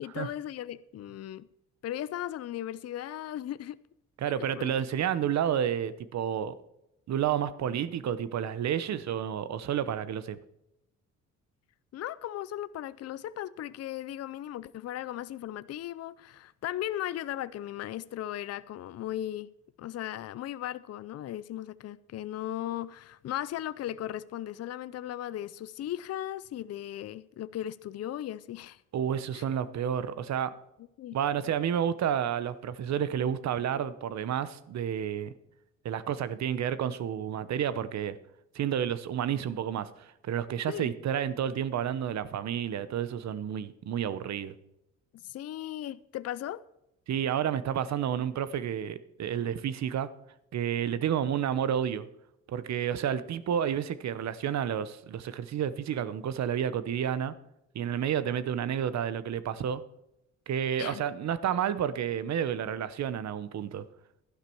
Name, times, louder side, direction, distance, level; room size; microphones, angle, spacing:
voice 1, 0.0-1.5 1.8-3.8 4.5-4.7 11.9-19.5 19.8-28.8 29.3-29.4 31.0-31.2 40.7-40.9 45.1-46.6 60.8-61.0, left 12 dB, 55° left, 0.5 m, -37 dB
voice 2, 4.2-6.5 7.1-10.4 28.9-30.5 31.1-35.3 35.8-38.2 38.5-44.5 47.1-50.1 50.5-52.1 52.5-57.3 57.7-59.8 60.5-63.8, right 9 dB, 65° right, 0.9 m, -30 dB
12.0 x 11.5 x 4.5 m
cardioid pair, 90°, 30 cm